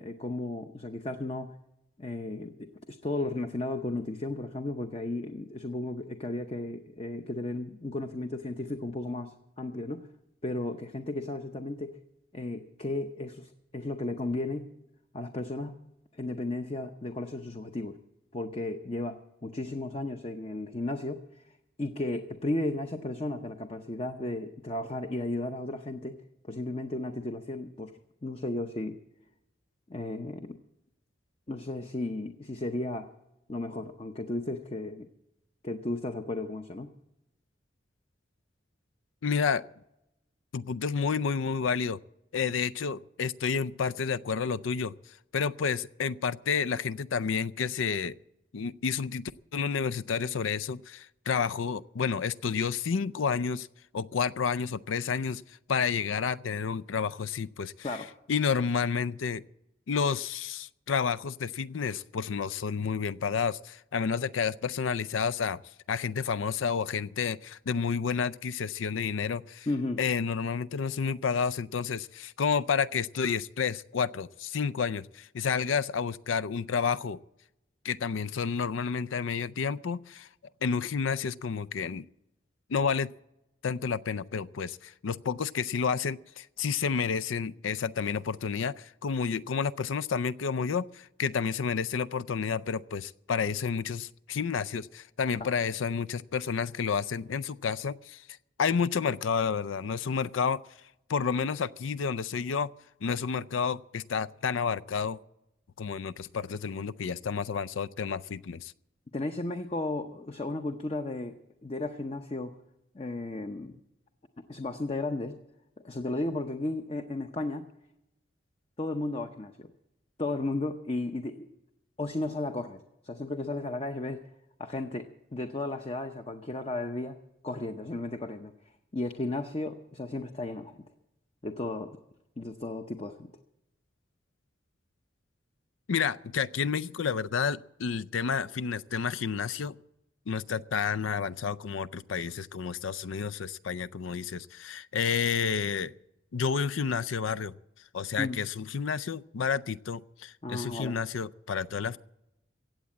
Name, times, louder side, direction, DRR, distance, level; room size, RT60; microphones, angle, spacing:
voice 1, 0.0-1.5 2.0-10.1 10.4-12.0 12.3-14.7 15.1-15.8 16.1-18.0 18.3-21.2 21.8-26.2 26.4-27.9 28.2-29.0 29.9-30.6 31.5-33.1 33.5-35.1 35.6-36.9 57.8-58.1 69.7-70.0 95.4-95.5 109.1-112.5 112.9-113.8 114.5-115.4 115.8-117.7 118.8-119.7 120.2-121.5 122.0-124.2 124.6-125.1 125.3-127.2 127.4-128.5 128.9-130.9 131.4-132.0 132.4-133.3 148.2-148.4 150.4-151.0, left 2 dB, 30° left, 7 dB, 0.7 m, -34 dB
voice 2, 39.2-39.6 40.5-42.0 42.3-44.9 45.3-48.1 48.5-53.7 53.9-55.4 55.7-57.9 58.3-59.4 59.9-65.6 65.9-69.7 70.0-77.2 77.8-80.3 80.6-82.0 82.7-83.1 83.6-98.2 98.6-100.6 101.1-102.7 103.0-105.2 105.8-108.7 135.9-139.8 140.3-145.9 146.3-147.5 147.9-152.0, left 6 dB, 90° left, 19 dB, 0.5 m, -30 dB
16.5 x 8.2 x 8.5 m, 0.87 s
head